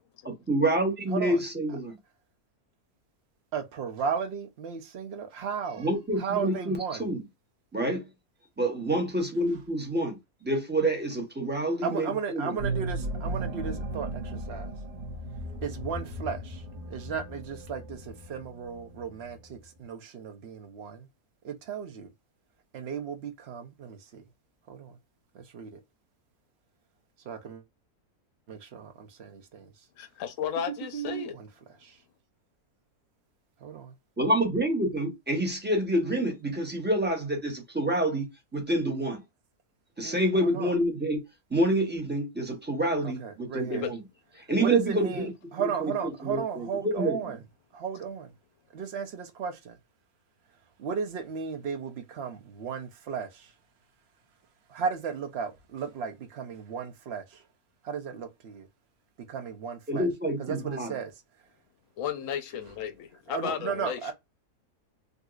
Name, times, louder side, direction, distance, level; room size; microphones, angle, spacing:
voice 1, 0.5-1.9 5.8-7.2 7.7-8.0 8.6-12.6 34.2-39.2 40.0-41.2 41.5-44.0 44.5-45.3 45.6-45.9 46.2-46.7 46.9-47.3 59.9-60.9, right 1 dB, 10° right, 0.7 m, -27 dB
voice 2, 1.1-1.4 3.5-5.9 6.2-7.1 11.8-14.7 15.6-21.1 21.4-22.1 22.7-24.2 24.7-25.0 25.3-25.8 27.2-27.6 28.5-29.7 30.9-31.5 31.8-32.0 33.6-33.9 40.0-40.7 43.2-43.9 44.6-47.4 47.7-48.3 48.7-49.8 50.8-53.5 54.7-57.4 57.8-58.7 59.3-60.1 60.4-61.1 63.3-64.1, right 6 dB, 60° right, 0.7 m, -35 dB
sound 1, 12.6-19.6, right 1 dB, 75° right, 0.3 m, -36 dB
voice 3, 30.0-31.4 43.7-43.9 62.0-64.0, left 8 dB, 65° left, 0.9 m, -34 dB
3.8 x 2.6 x 2.3 m
omnidirectional pair, 1.7 m